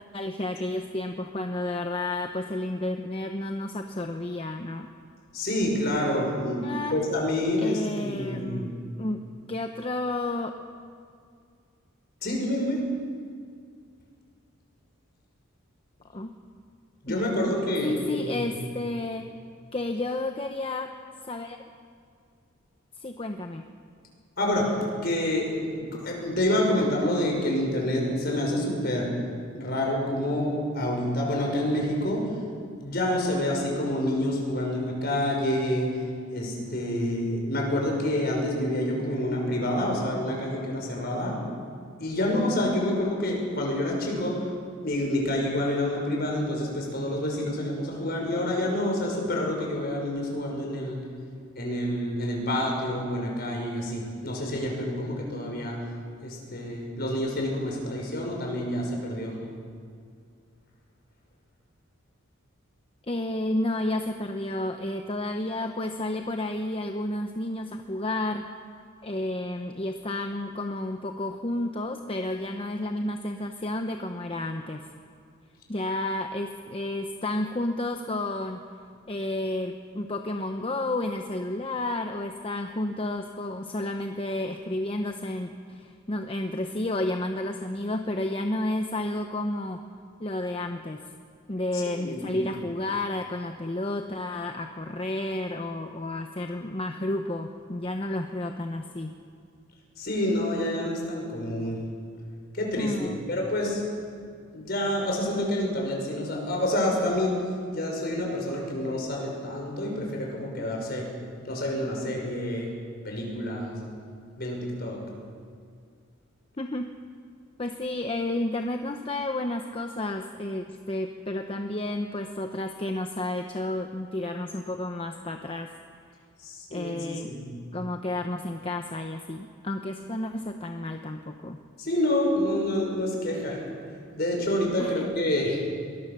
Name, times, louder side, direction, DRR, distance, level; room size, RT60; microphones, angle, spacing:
voice 1, 0.1-4.9 6.6-7.0 7.6-8.7 9.0-10.5 16.1-16.3 17.1-17.3 17.8-19.3 19.7-20.9 21.2-21.6 23.0-23.6 63.1-68.5 69.0-74.8 75.7-78.6 79.1-89.8 90.2-91.0 91.5-99.1 102.8-103.2 116.6-116.9 117.6-125.7 126.7-127.3 127.7-131.6 134.8-135.1, left 1 dB, 25° left, 5 dB, 0.8 m, -31 dB
voice 2, 5.3-8.7 12.2-12.8 17.0-18.5 24.4-24.7 25.0-29.1 29.5-32.2 32.8-35.9 36.3-41.4 42.0-44.4 44.8-51.0 51.5-55.8 56.2-59.3 92.0-92.4 100.0-101.8 102.5-103.8 104.5-107.4 107.7-111.1 111.5-112.7 113.0-113.7 114.4-115.0 126.4-127.5 131.8-133.6 134.1-135.6, left 1 dB, 50° left, 0 dB, 5.9 m, -28 dB
23.0 x 20.0 x 6.8 m, 2.3 s
head